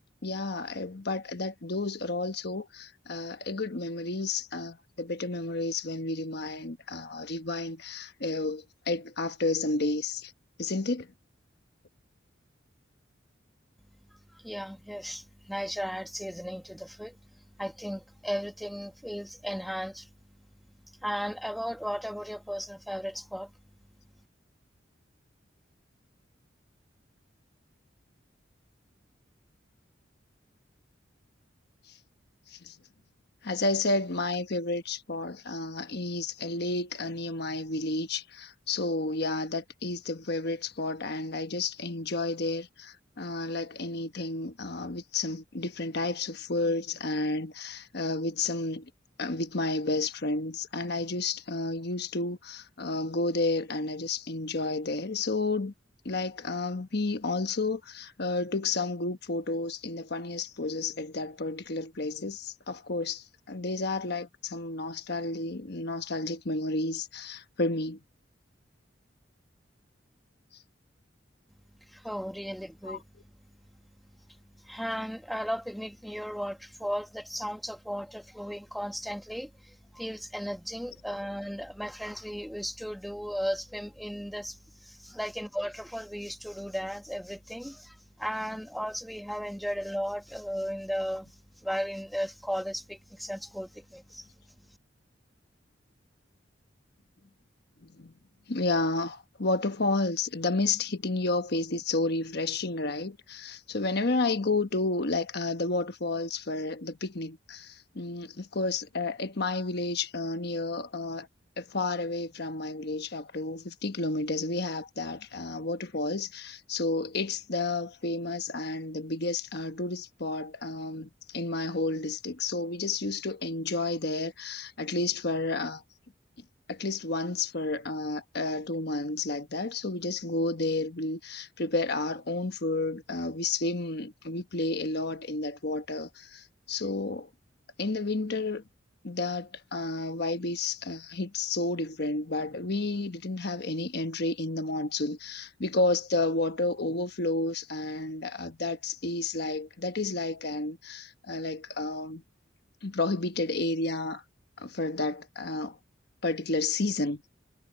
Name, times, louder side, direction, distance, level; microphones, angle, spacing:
voice 1, 0.2-10.3 10.6-11.1 32.5-32.8 33.4-48.9 49.2-55.7 56.0-68.0 72.8-73.0 97.8-98.1 98.5-111.3 111.6-125.8 126.7-137.3 137.8-138.6 139.0-152.2 152.8-154.2 154.6-155.8 156.2-157.2, left 3 dB, 60° left, 1.2 m, -31 dB
voice 2, 14.4-17.2 17.6-20.1 21.0-23.5 71.9-73.0 74.6-91.3 91.6-94.3, equal, ahead, 1.6 m, -35 dB
head